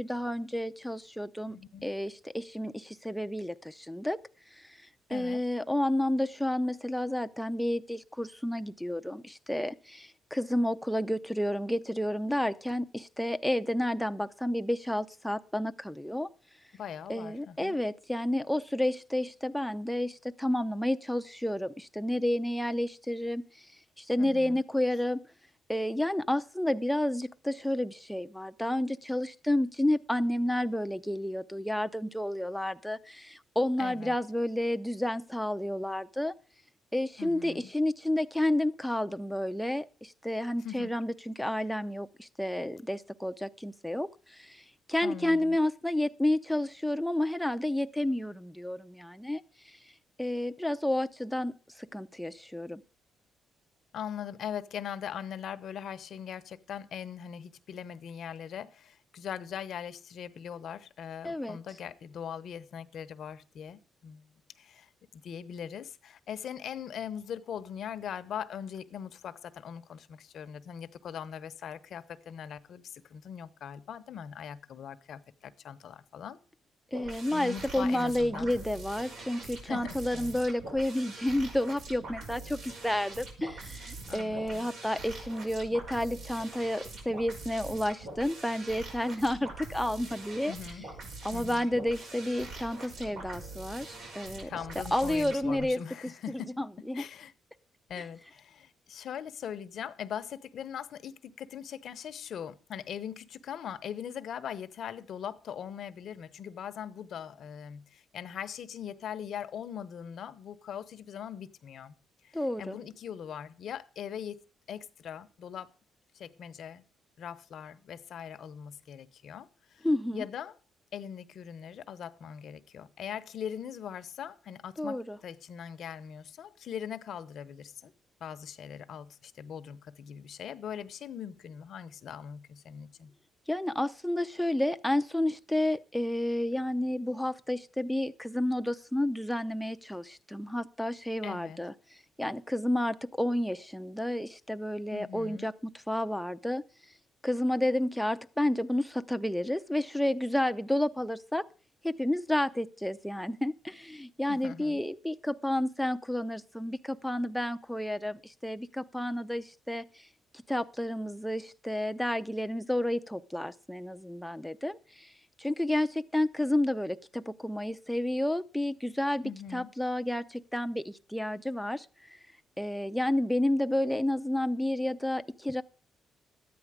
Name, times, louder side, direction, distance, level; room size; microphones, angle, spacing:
voice 1, 0.0-1.6 1.8-4.2 4.6-4.7 5.1-16.3 17.1-23.4 24.0-25.2 25.7-36.3 36.9-49.4 50.2-52.8 61.2-61.6 76.9-90.5 91.2-94.5 94.9-95.8 96.3-97.1 112.3-112.8 119.8-120.2 124.8-125.2 133.5-141.7 142.2-145.5 145.9-146.6 147.2-151.5 151.8-160.1 160.5-165.1 165.4-172.2 172.6-175.6, left 1 dB, 5° left, 0.7 m, -31 dB
voice 2, 1.5-1.9 5.1-5.5 16.7-17.8 24.2-24.6 33.8-34.2 37.2-37.7 40.6-40.9 45.0-45.6 53.9-64.3 64.6-76.4 77.3-78.5 79.6-80.4 84.1-84.7 90.5-90.9 91.3-91.7 94.5-96.6 96.9-97.3 97.9-111.9 112.2-114.4 114.7-115.7 116.1-116.8 117.2-119.9 120.1-120.5 120.9-127.9 128.2-133.1 141.2-141.6 144.9-145.5 154.3-154.8 169.2-169.7, left 8 dB, 65° left, 0.9 m, -41 dB
sound 1, 76.9-95.6, right 3 dB, 75° right, 5.4 m, -44 dB
13.0 x 9.5 x 5.0 m
cardioid pair, 90°, 0 cm